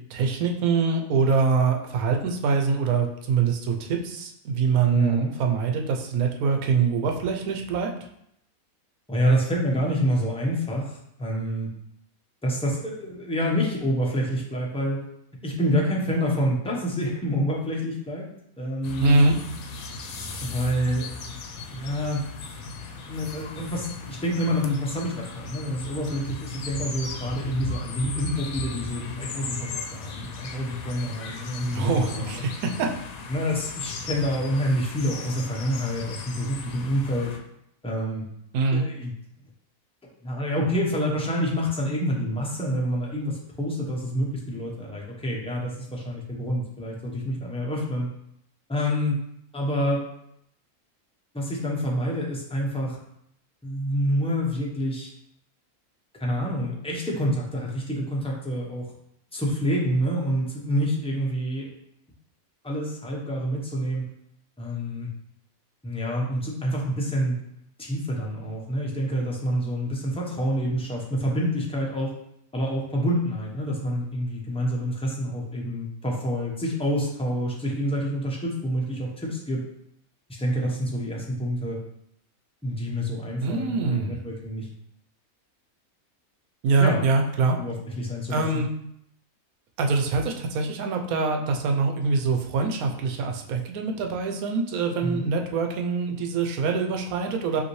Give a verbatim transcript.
Techniken oder Verhaltensweisen oder zumindest so Tipps, wie man Mhm. vermeidet, dass Networking oberflächlich bleibt? Oh ja, das fällt mir gar nicht immer so einfach, ähm, dass das, äh, ja nicht oberflächlich bleibt, weil ich bin gar kein Fan davon, dass es eben oberflächlich bleibt, ähm Mhm. weil, ja, ne, wa was ich denke immer daran, was habe ich davon, ne, wenn es oberflächlich ist? Ich denke also jetzt grade irgendwie so an LinkedIn-Profile, die so dreitausend Kontakte haben, zweitausend Freunde haben, ne, irgendwie so Oh, was halt. okay. Ne, das ich kenne da unheimlich viele auch aus der Vergangenheit, aus'm beruflichen Umfeld, ähm, Mhm. äh, na ja, okay, vielleicht wahrscheinlich macht's dann irgendwann die Masse, ne, wenn man da irgendwas postet, dass es möglichst viele Leute erreicht. Okay, ja, das ist wahrscheinlich der Grund. Vielleicht sollte ich mich da mehr öffnen. Ähm, aber was ich dann vermeide, ist einfach nur wirklich, keine Ahnung, echte Kontakte, halt richtige Kontakte auch zu pflegen, ne, und nicht irgendwie alles Halbgare mitzunehmen. Ähm, ja, und so einfach 'n bisschen Tiefe dann auch, ne? Ich denke, dass man so 'n bisschen Vertrauen eben schafft, 'ne Verbindlichkeit auch, aber auch Verbundenheit, ne, dass man irgendwie gemeinsame Interessen auch eben verfolgt, sich austauscht, sich gegenseitig unterstützt, womöglich auch Tipps gibt. Ich denke, das sind so die ersten Punkte, die mir so einfallen, um Hm. Networking nicht Ja, ja, ja, klar. oberflächlich sein zu lassen. Ähm, also das hört sich tatsächlich an, ob da dass da noch irgendwie so freundschaftliche Aspekte mit dabei sind, äh, wenn Mhm. Networking diese Schwelle überschreitet, oder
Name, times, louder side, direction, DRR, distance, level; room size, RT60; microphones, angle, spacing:
voice 1, 0.1-7.9 19.0-19.4 31.7-32.9 38.5-38.9 83.4-84.2 86.6-87.6 88.3-88.7 89.8-97.6, right 4 dB, 85° right, 3 dB, 1.1 m, -24 dB
voice 2, 4.9-5.3 9.1-11.7 12.4-15.0 15.4-18.3 18.6-19.2 20.4-21.0 21.7-22.2 23.1-32.4 33.3-37.3 37.8-38.2 38.7-39.1 40.2-48.1 48.7-49.2 49.5-50.0 51.3-53.0 53.6-55.1 56.2-58.9 59.3-61.7 62.6-64.0 64.6-65.1 65.8-67.4 67.8-72.1 72.5-79.6 80.4-81.8 82.6-84.7 86.8-87.0 87.6-88.6 95.0-95.3, equal, 5° left, -3 dB, 0.6 m, -27 dB
sound 1, 18.8-37.4, left 3 dB, 75° left, 1.0 m, -36 dB
5.5 x 2.8 x 3.1 m, 0.74 s
omnidirectional pair, 1.5 m